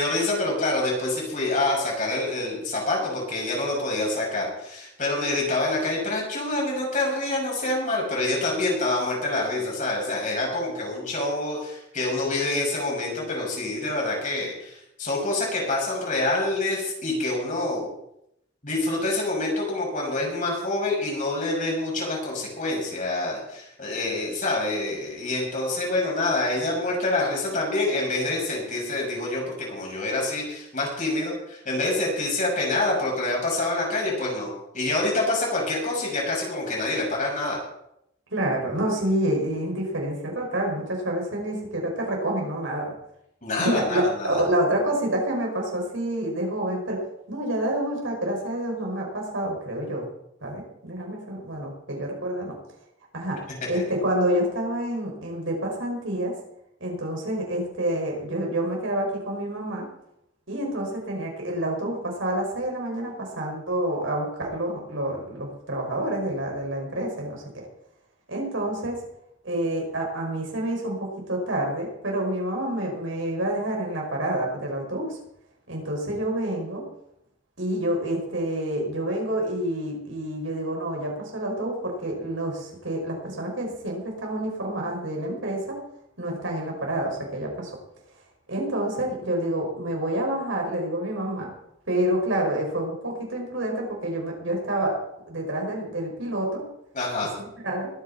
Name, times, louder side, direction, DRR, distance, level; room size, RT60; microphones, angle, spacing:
voice 1, 0.0-17.9 18.6-37.6 43.4-44.4 53.7-53.8 96.9-97.3, left 2 dB, 40° left, -2 dB, 6.7 m, -26 dB
voice 2, 38.3-42.9 43.6-47.0 47.3-50.0 50.4-52.6 53.1-56.3 56.8-59.9 60.5-67.7 68.3-69.0 69.4-71.0 71.3-75.2 75.7-76.8 77.6-85.8 86.2-87.7 88.5-91.5 91.9-95.0 95.3-96.6 97.4-97.9, right 1 dB, 85° right, 0 dB, 5.7 m, -28 dB
22.0 x 9.8 x 4.3 m, 0.78 s
head